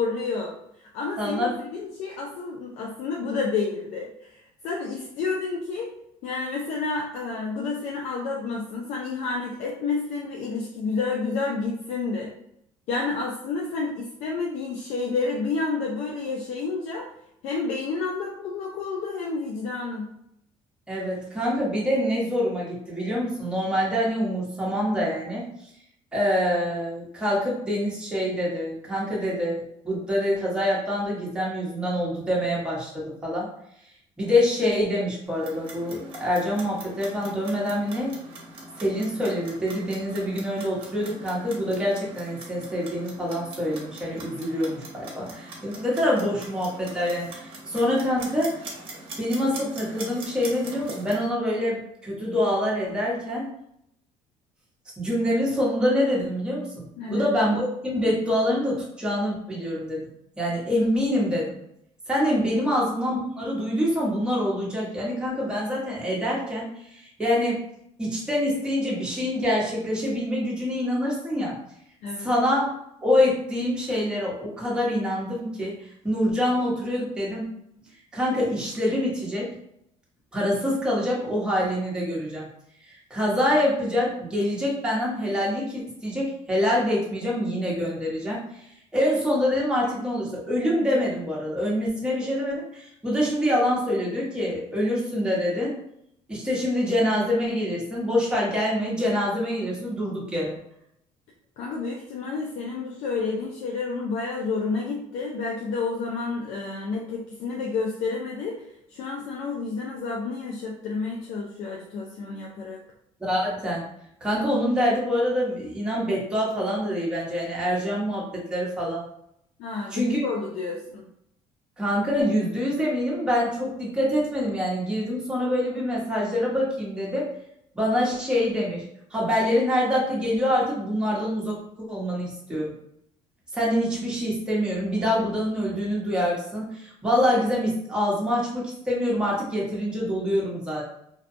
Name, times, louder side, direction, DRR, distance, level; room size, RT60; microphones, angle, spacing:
voice 1, 0.0-5.9 6.2-12.3 12.9-17.1 17.4-20.1 57.0-57.5 60.7-61.0 72.0-72.3 101.6-112.8 119.6-121.1, left 4 dB, 70° left, -1 dB, 0.4 m, -30 dB
voice 2, 1.2-1.5 20.9-25.5 26.1-33.5 34.2-38.1 38.8-48.6 49.2-53.5 55.0-56.8 57.1-60.1 60.4-61.6 62.1-67.6 68.0-71.5 72.2-72.7 73.0-75.7 76.0-77.4 78.1-79.5 80.3-82.5 82.8-88.6 88.9-95.7 96.3-100.5 113.2-113.8 114.2-119.0 119.9-120.2 121.8-127.3 127.7-128.8 129.1-132.7 133.5-140.8, equal, 5° right, -5 dB, 0.9 m, -25 dB
Clock, 35.3-51.3, right 2 dB, 45° right, 0.8 m, -42 dB
2.6 x 2.1 x 2.5 m, 0.75 s
cardioid pair, 145°, 12 cm